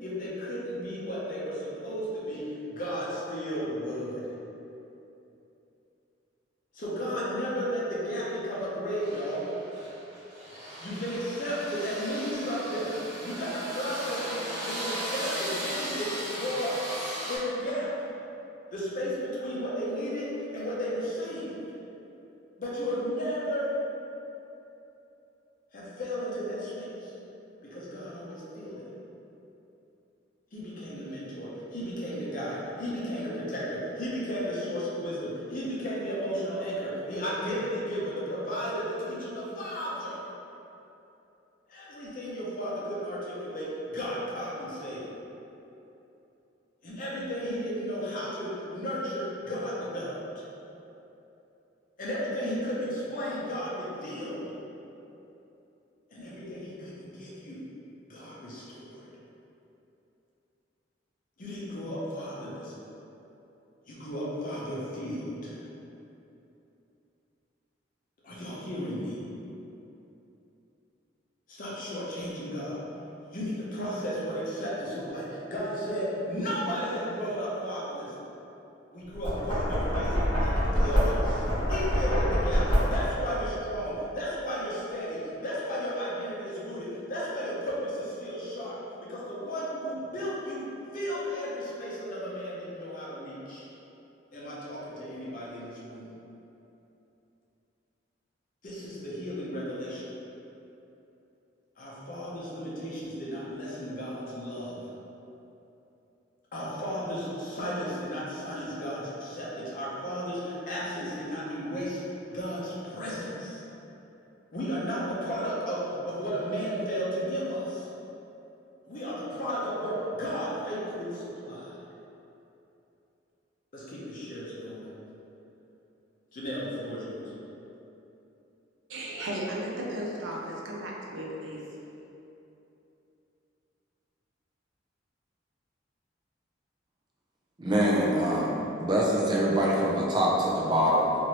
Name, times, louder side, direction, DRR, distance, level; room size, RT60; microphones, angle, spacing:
voice 1, 0.0-4.2 6.7-9.5 10.8-12.9 13.2-16.8 17.3-18.1 18.7-21.6 22.6-23.8 25.7-27.1 27.6-28.8 30.5-40.3 41.7-45.0 46.8-50.2 52.0-54.5 56.1-57.6 58.1-59.1 61.4-62.7 63.9-65.6 68.2-69.2 71.5-72.8 73.3-78.1 78.9-90.7 90.9-93.6 94.3-96.1 98.6-100.1 101.8-104.8 106.5-112.0 112.3-113.6 114.5-117.9 118.9-121.8 123.7-124.9 126.3-127.3, equal, 45° left, -6 dB, 0.7 m, -34 dB
Mechanical saw, 9.0-17.4, equal, 5° right, 0.9 m, -37 dB
Knock, 79.1-83.2, equal, 25° left, 1.1 m, -26 dB
voice 2, 128.9-131.6, right 1 dB, 90° right, -3 dB, 0.5 m, -35 dB
voice 3, 137.6-138.5 138.8-141.1, equal, 25° right, -3 dB, 0.4 m, -24 dB
3.0 x 2.6 x 2.9 m, 2.9 s
head